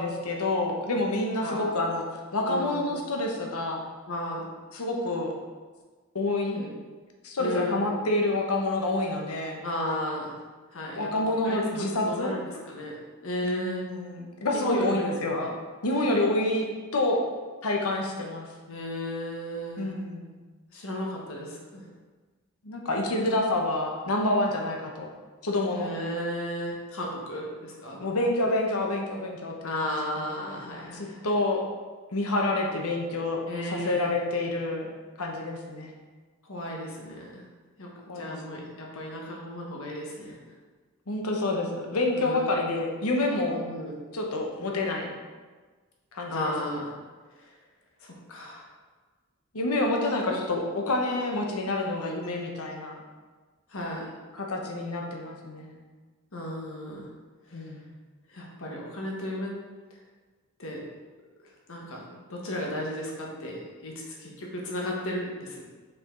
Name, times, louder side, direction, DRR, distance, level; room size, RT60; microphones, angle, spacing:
voice 1, 0.0-2.0 2.3-3.8 4.7-5.3 6.1-6.6 7.2-9.6 11.0-12.3 13.4-15.4 15.8-16.7 16.9-17.2 17.6-18.5 19.8-20.3 22.6-25.1 25.4-25.9 28.0-30.3 30.9-31.6 32.1-34.9 35.2-35.9 38.1-38.7 41.1-43.6 44.1-45.1 46.1-46.5 49.5-53.0 54.3-55.8 57.5-57.8, left 2 dB, 85° left, 1 dB, 1.0 m, -28 dB
voice 2, 2.5-2.9 4.1-4.5 6.5-6.7 7.4-7.9 9.6-10.3 10.7-11.1 11.4-13.9 14.5-15.5 18.7-19.9 20.7-21.8 25.8-28.0 29.6-31.2 33.5-34.1 36.4-37.5 37.8-40.3 42.2-42.5 43.5-44.0 46.3-46.9 48.0-48.6 53.7-54.1 56.3-57.1 58.3-59.5 60.6-60.8 61.7-65.6, equal, 65° left, -2 dB, 1.4 m, -34 dB
5.9 x 4.9 x 3.9 m, 1.4 s
head